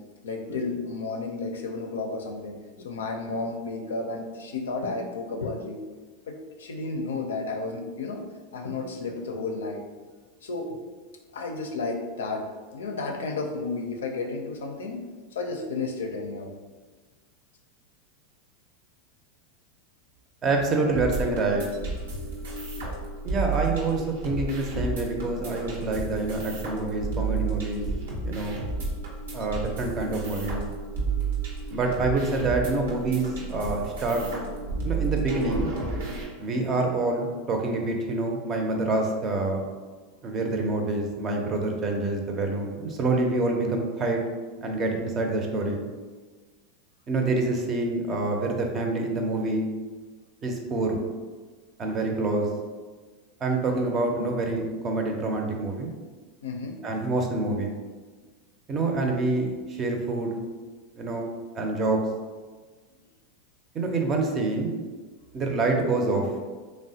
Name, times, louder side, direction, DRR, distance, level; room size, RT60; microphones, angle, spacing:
voice 1, 0.2-5.8 6.3-8.2 8.5-9.8 10.4-10.8 11.3-15.0 15.3-16.5 56.4-56.8 61.2-61.3, left 3 dB, 80° left, 2 dB, 0.4 m, -32 dB
voice 2, 20.4-21.6 23.2-27.9 28.2-28.6 29.3-30.6 31.7-34.2 34.8-35.7 36.4-39.7 40.2-44.2 44.6-45.9 47.1-49.7 50.4-51.0 51.8-52.5 53.4-55.9 56.8-57.7 58.7-60.4 61.0-62.0 63.7-64.8 65.3-66.3, right 2 dB, 35° right, 2 dB, 0.5 m, -27 dB
sound 1, 20.9-36.2, right 4 dB, 85° right, 0.8 m, -32 dB
3.2 x 2.1 x 2.7 m, 1.4 s
hypercardioid pair, 95°, 0 cm